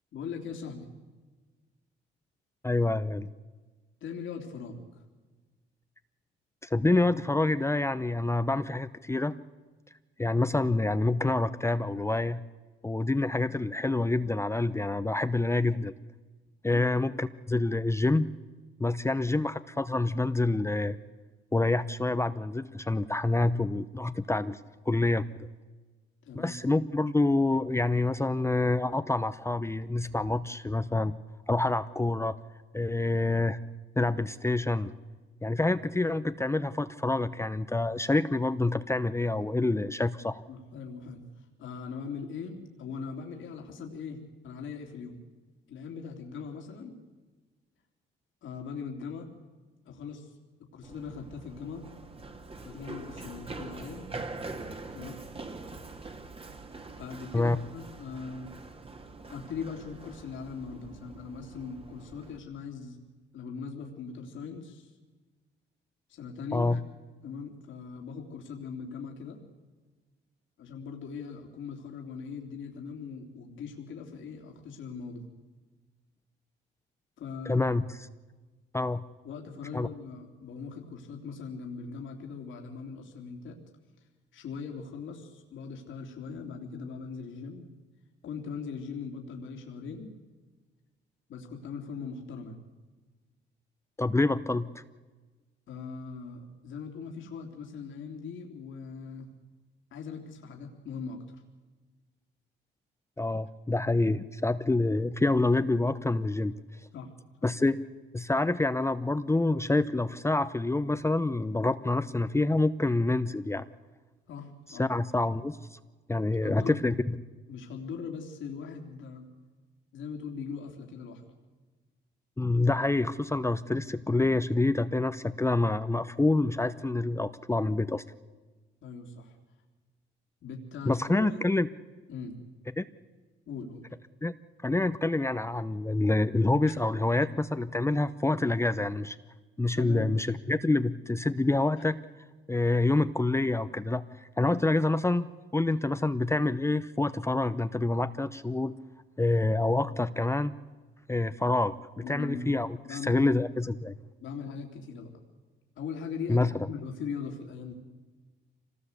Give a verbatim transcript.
بقول لك يا صاحبي، ايوه يا غالي. تعمل ايه وقت فراغك؟ صدقني وقت فراغي ده يعني انا بعمل فيه حاجات كتيره. يعني مثلا يعني ممكن اقرا كتاب او روايه، ودي من الحاجات الحلوه جدا على قلبي. يعني انا بحب القرايه جدا. حلو. إيه، ممكن انزل الجيم. بس يعني الجيم اخدت فتره مش بنزل، إيه، وريحت شويه بعد ما نزلت عشان الامتحانات والضغط بتاع الكليه وكده. تمام. بس ممكن برضو يعني مثلا آه، اطلع مع اصحابي نسمع ماتش مثلا، اروح العب كوره، إيه، نلعب بلاي ستيشن. يعني في حاجات كتيرة ممكن تعملها في وقت فراغك. يعني انت شاركني برضو، انت بتعمل ايه او ايه اللي شايفه صح؟ حلو حلو. آه انا بعمل ايه او انا بعمل ايه على حسب ايه انا عليا ايه في اليوم. الايام بتاعت الجامعه مثلا، آه باجي من الجامعه، اخلص الكورسات اللي انا خدتها في الجامعه، اذاكر الكورسات اللي خدتها في الجامعه واروح افطر. بعد كده تمام. آه ابتدي بقى اشوف الكورس اللي عليا النهارده. مثلا انا مقسم كورساتي عشان عايز، انا بالمناسبه في كمبيوتر ساينس سنه تانية. اه. تمام، فباخد كورسات جنب الجامعه كده عشان برضو ايه اكون متخرج وانا ايه الدنيا تمام و- والجيش وكده، فايه اختصر الموضوع. فوقت تمام. اه. فراغي سامع. بقى ب- بقوم واخد كورسات مثلا جنب الجامعة كده، وبعد ما اعمل اسايمنتات شوية بخلص بقعد اشتغل شوية. بعد كده بقى بنزل الجيم. كنت بنزل الجيم مبطل بقالي شهرين، بس كنت عامل فورمة محترمة يعني. طب ليه بطلت؟ آه زي ما تقول مفيش وقت مثلا الايام دي، وعايز اركز في حاجات مهمة اكتر. اه، ده حقيقي ساعات اللي في اولويات بيبقى اكتر من الجيم. صح صح. بس بس عارف، يعني انا برضو شايف لو في ساعة في اليوم مثلا ضغطنا نفسنا فيها ممكن ننزل يعني صح صح. ساعة ساعة ونص، يعني مش هتفرق هتضر، جدا. مش هتضر، بس الواحد زي ما تقول بيجيله قفلة كده لوحده. مم، ده حقيقي، خصوصا لو ستريس الكلية شديد هتلاقي نفسك كده م- مقفول، مش عايز تنزل أو تطلع من البيت أصلا. ايوه صح. بس بتحب. خلينا نتكلم. امم إيه؟ قول قول. خلينا نتكلم يعني عن ال- الهوبيز أو الهوايات مثلا اللي بتعملها في وقت الأجازة. يعني مش مش ال- تمام. مش الحاجات اللي بتسد بيها وقتك، آه، يوم الكلية أو كده، لا. يعني وقت الأجازة مثلا قول لي أنت مثلا بتعمل إيه في وقت فراغ ده؟ أنت بيبقى معاك تلات شهور آه، أو أكتر كمان، آه، فراغ بتعمل إيه فيه أو بتستغل بعمل الأجازة إزاي؟ بعمل حاجات كتيرة بقى. أول حاجة دي أكيد مثلا. لازم يبقى في رياضة في الأيام دي.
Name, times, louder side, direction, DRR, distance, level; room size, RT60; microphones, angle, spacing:
voice 1, 0.1-0.9 4.0-4.8 16.7-16.8 26.2-26.6 40.5-45.2 45.7-47.0 48.4-49.3 49.8-50.4 50.7-51.8 52.6-54.1 54.9-55.2 57.0-58.5 59.3-63.0 63.3-64.9 66.1-66.8 67.2-69.4 70.6-75.3 77.2-77.7 79.2-83.6 84.3-87.7 88.2-90.1 91.3-92.6 95.7-99.3 99.9-101.2 106.9-107.1 114.3-114.8 116.4-116.9 117.5-119.3 119.9-121.2 128.8-129.4 130.4-131.4 132.1-132.4 133.5-133.9 139.8-140.2 152.0-152.5 152.8-153.1 154.2-155.1 155.7-157.7, left 5 dB, 75° left, 2 dB, 3.3 m, -40 dB
voice 2, 2.6-3.3 6.6-9.3 10.2-12.4 12.8-15.9 16.6-18.3 18.8-21.0 21.5-24.6 24.9-25.2 26.3-31.1 31.5-32.4 32.7-33.6 34.0-34.9 35.4-40.4 57.3-57.6 66.5-66.8 77.5-78.0 78.7-79.0 79.7-79.9 94.0-94.8 103.2-106.5 107.4-107.8 108.1-113.6 114.7-115.8 116.1-117.2 122.4-128.0 130.9-131.7 132.8-132.9 134.2-134.3 134.6-139.2 139.6-142.0 142.5-145.3 145.5-148.7 149.2-150.5 151.1-154.0 156.3-156.5, left 2 dB, 15° left, 12 dB, 0.8 m, -27 dB
Run, 50.8-62.4, right 3 dB, 30° right, 2.2 m, -44 dB
25.5 x 19.0 x 8.2 m, 1.3 s
cardioid pair, 90°, 20 cm